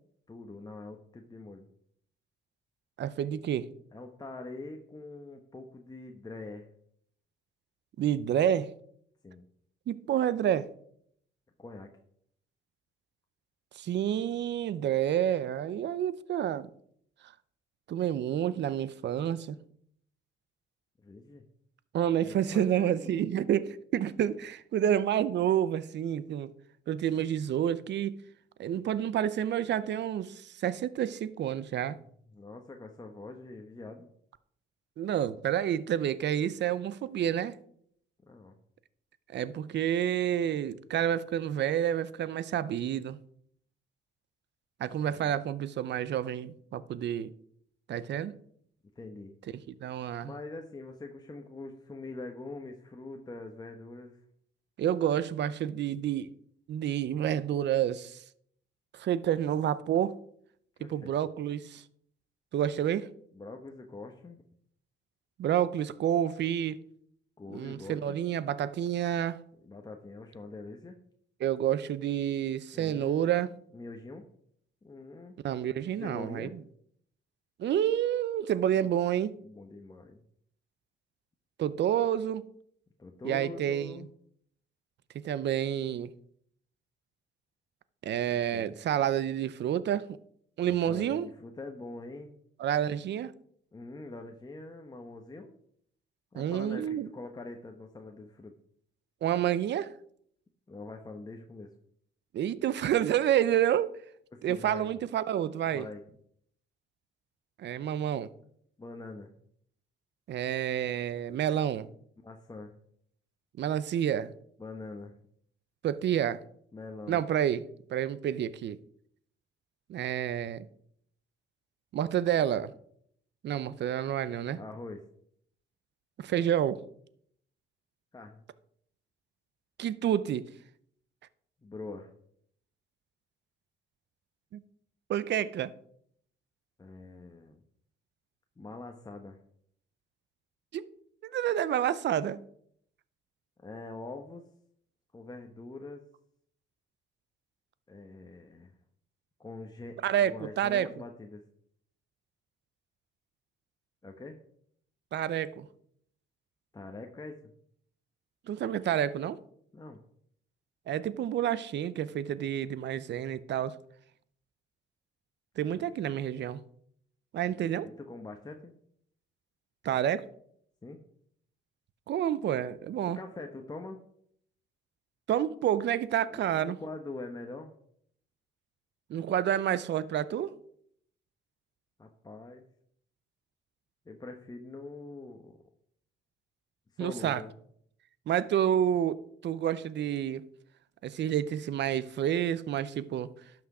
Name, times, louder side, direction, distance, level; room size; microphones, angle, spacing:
voice 1, 0.3-1.7 3.9-6.7 9.2-9.4 11.6-11.9 21.0-21.4 22.2-23.2 32.3-34.1 38.3-38.5 45.1-45.3 49.0-49.3 50.2-54.2 60.8-61.1 63.3-64.4 67.4-68.2 69.6-71.0 72.7-73.4 73.7-74.2 74.8-75.4 76.0-76.5 78.7-78.8 79.4-80.2 83.0-84.1 88.3-88.8 90.6-92.3 93.7-95.5 96.3-98.5 100.7-101.7 104.3-104.9 105.7-106.0 108.8-109.3 112.2-112.7 114.6-115.1 116.7-117.2 124.6-125.0 128.1-128.4 131.6-132.1 136.8-137.6 138.6-139.4 143.6-144.4 145.1-146.0 147.9-148.7 149.4-151.4 154.0-154.4 156.7-157.5 159.7-160.0 165.7-165.8 167.5-168.7 170.8-171.0 173.0-174.0 176.3-177.7 182.0-182.6 184.1-185.6 186.9-187.5, left 2 dB, 20° left, 1.0 m, -44 dB
voice 2, 3.0-3.7 8.0-8.7 9.9-10.7 13.8-16.7 17.9-19.6 21.9-26.5 26.9-28.2 28.6-32.0 35.0-37.6 39.3-43.2 44.8-47.3 47.9-48.4 49.7-50.3 54.8-56.3 56.7-58.2 58.9-60.2 60.8-61.8 62.5-63.1 65.4-66.8 67.5-69.4 71.4-73.5 75.4-76.5 77.6-79.3 81.6-82.4 83.2-84.1 85.2-86.1 88.0-90.1 90.6-91.3 92.6-93.3 96.3-97.1 99.2-99.9 102.3-103.9 104.4-105.9 107.6-108.3 110.3-111.9 113.6-114.3 115.8-116.4 117.1-117.6 117.9-118.8 119.9-120.7 121.9-122.7 123.4-124.6 126.2-126.8 129.8-130.4 134.5-134.6 135.1-135.7 140.7-140.9 141.2-142.4 150.0-150.9 155.1-155.7 158.5-159.4 160.9-163.7 165.6-166.6 167.3-167.9 169.8-170.3 172.1-173.2 175.3-176.8 179.1-180.5 187.0-187.4 188.3-190.4 191.0-193.3, right 10 dB, 60° right, 0.6 m, -29 dB
11.5 x 6.1 x 4.9 m
cardioid pair, 90°, 20 cm